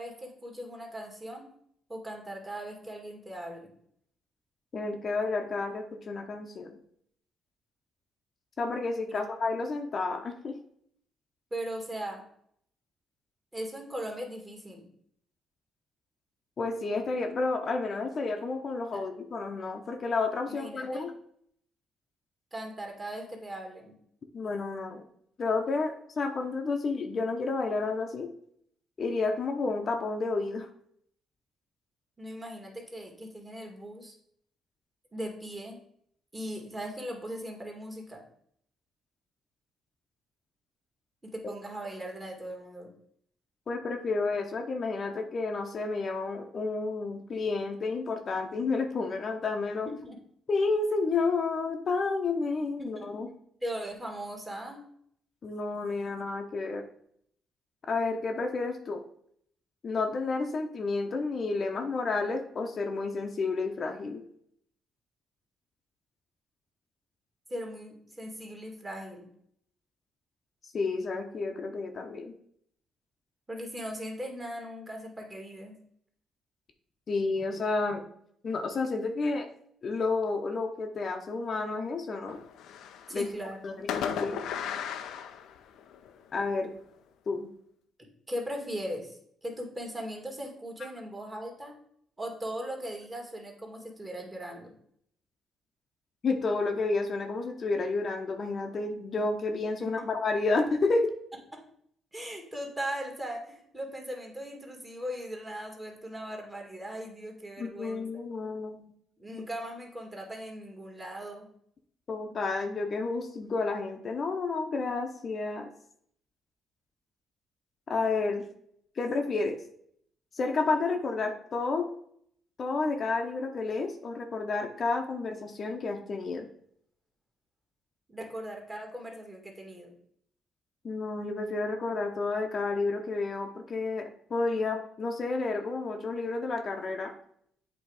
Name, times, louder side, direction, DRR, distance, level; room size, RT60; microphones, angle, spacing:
voice 1, 0.0-1.4 1.9-3.7 9.1-9.3 11.5-12.2 13.5-14.9 18.9-19.0 20.5-21.1 22.5-23.9 32.2-34.1 35.1-35.8 36.3-38.2 41.2-42.9 49.9-50.2 52.8-53.1 53.6-54.8 67.5-69.3 73.5-75.8 83.1-83.8 88.0-91.8 92.2-94.7 99.8-100.1 101.5-101.6 102.1-108.0 109.2-111.5 128.1-129.9, equal, 20° right, 1 dB, 2.0 m, -39 dB
voice 2, 4.7-6.8 8.6-10.6 16.6-21.1 24.3-25.1 25.4-28.3 29.0-30.7 43.7-49.9 50.5-53.3 55.4-56.8 57.9-59.0 59.8-64.2 70.7-72.3 77.1-78.0 78.4-79.5 79.8-82.4 83.1-83.3 83.6-84.4 86.3-86.7 87.3-87.5 96.2-101.1 107.6-108.9 112.1-115.7 117.9-118.4 119.0-119.6 120.3-121.9 122.6-126.5 130.8-137.1, left 3 dB, 45° left, 4 dB, 0.8 m, -30 dB
Fireworks, 82.3-83.3 83.9-86.1, left 8 dB, 85° left, 0.5 m, -35 dB
8.0 x 3.0 x 4.8 m, 0.66 s
cardioid pair, 90°, 0 cm